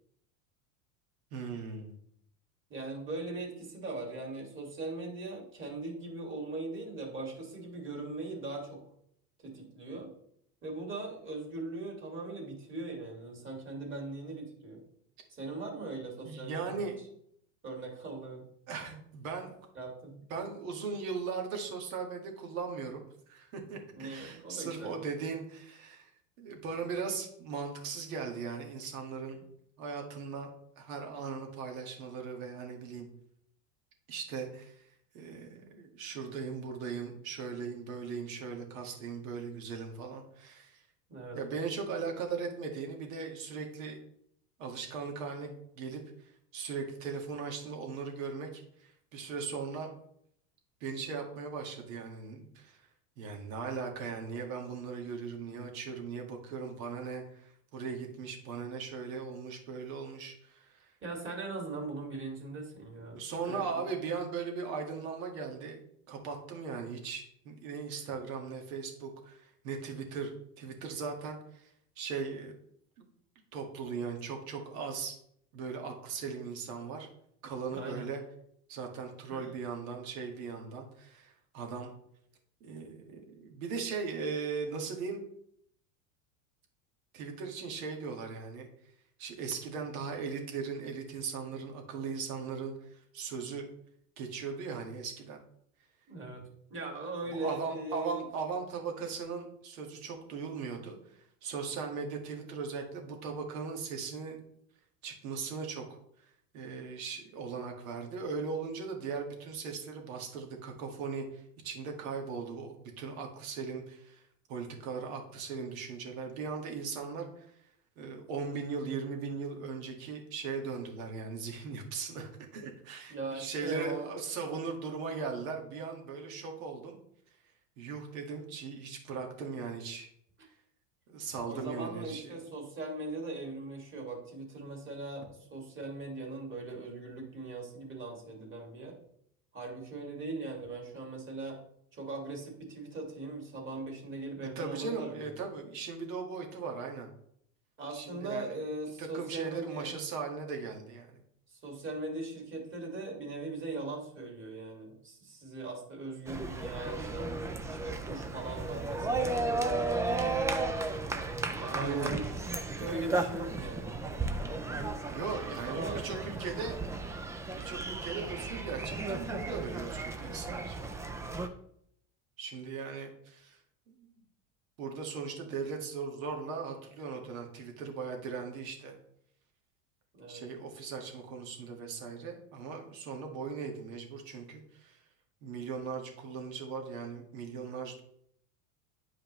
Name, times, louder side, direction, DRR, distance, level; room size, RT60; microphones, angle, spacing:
voice 1, 1.3-2.0 16.2-16.9 18.7-19.5 20.3-26.1 26.4-29.4 29.8-30.5 30.8-33.1 34.1-34.8 35.1-40.8 41.3-44.0 44.6-46.0 46.5-49.9 50.8-52.8 53.2-60.9 63.1-65.8 66.1-70.3 70.6-72.5 73.0-73.1 73.5-75.1 75.5-77.1 77.4-78.2 78.7-81.9 82.6-85.2 87.1-88.7 89.2-93.7 94.2-95.4 97.3-104.4 105.0-105.8 106.5-114.2 114.5-117.5 118.0-127.0 127.8-130.1 131.1-132.4 144.6-147.1 147.9-148.5 149.0-151.1 161.7-162.1 165.1-166.8 167.5-170.9 172.4-173.6 174.0-174.1 174.8-179.0 180.3-185.0 185.4-188.0, right 5 dB, 75° right, 2 dB, 1.9 m, -38 dB
voice 2, 2.7-8.8 9.4-10.1 10.6-14.8 15.3-16.9 17.6-18.5 19.7-20.2 23.9-25.2 41.1-41.4 61.0-63.2 63.5-63.8 77.7-78.1 79.3-79.5 96.1-96.4 96.7-98.2 123.1-124.1 131.5-139.0 139.5-141.6 141.9-145.3 147.8-149.9 151.5-160.6 161.6-162.3 162.8-163.9 165.6-166.1 180.1-180.4, right 3 dB, 30° right, 0 dB, 2.5 m, -40 dB
sound 1, 156.3-171.5, right 3 dB, 10° right, 0.3 m, -34 dB
9.6 x 5.0 x 3.1 m, 0.70 s
supercardioid pair, 120°, 41 cm